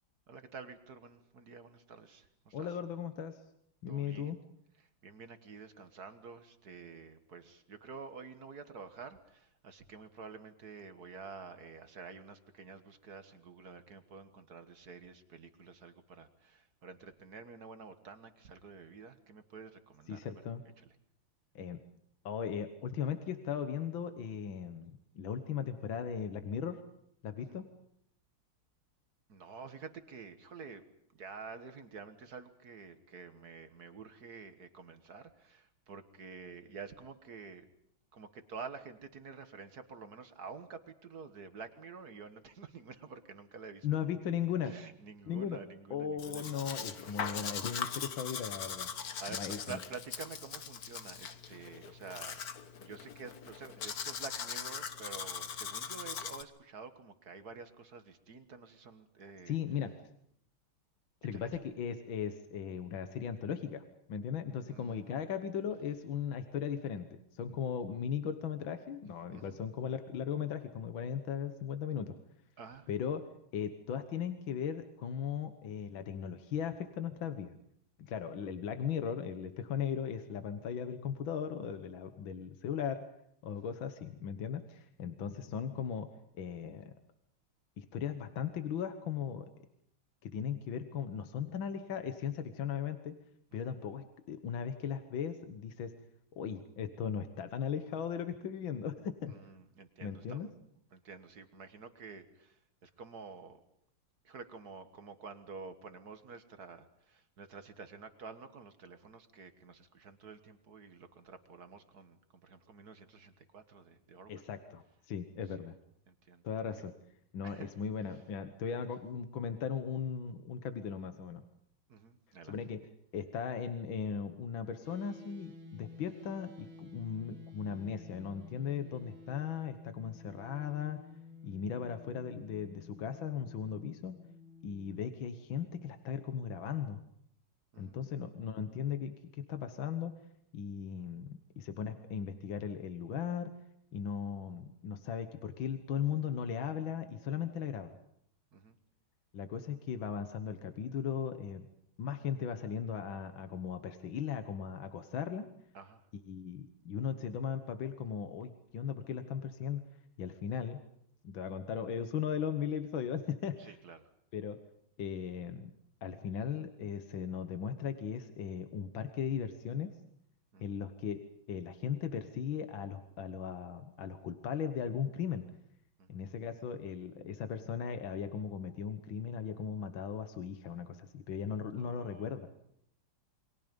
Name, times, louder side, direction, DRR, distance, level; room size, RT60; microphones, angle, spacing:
voice 1, 0.3-2.8 3.9-4.4 5.0-20.3 20.8-20.9 27.4-27.6 29.3-30.8 31.1-37.7 38.1-43.9 44.6-46.8 49.2-52.5 52.8-59.6 61.3-61.6 64.7-65.1 69.3-69.6 72.6-72.9 83.5-83.7 93.5-93.8 99.3-100.5 100.9-103.6 104.2-114.5 115.5-115.7 116.1-116.4 116.8-116.9 117.4-118.2 121.9-122.6 137.7-138.0 148.5-148.8 155.7-156.1 163.6-164.1 170.5-170.8 176.0-176.2 181.8-182.3, right 5 dB, 50° right, 9 dB, 1.8 m, -49 dB
voice 2, 2.5-3.4 3.8-4.4 20.1-20.6 21.6-21.8 22.2-26.8 27.2-27.6 43.8-44.8 45.3-45.6 45.9-48.9 49.3-49.8 59.5-59.9 61.2-63.8 64.1-72.1 72.9-73.2 73.5-77.6 78.0-83.0 83.4-86.1 86.3-86.9 87.8-89.5 90.2-93.2 93.5-95.9 96.4-99.3 100.0-100.5 114.3-115.8 116.4-116.9 117.3-121.4 122.5-122.8 123.1-131.0 131.4-134.2 134.6-137.0 137.8-140.1 140.5-143.5 143.9-148.0 149.3-151.7 152.0-155.5 156.3-159.8 160.2-160.8 161.2-163.8 164.3-164.6 165.0-165.7 166.0-169.9 170.6-171.2 171.5-175.4 176.1-182.5, left 8 dB, 70° left, 8 dB, 2.0 m, -37 dB
Domestic sounds home sounds, 46.2-56.4, left 7 dB, 50° left, 1.5 m, -41 dB
sound 1, 124.8-135.1, left 4 dB, 85° right, 7.7 m, -52 dB
29.0 x 23.0 x 5.3 m, 0.70 s
omnidirectional pair, 2.3 m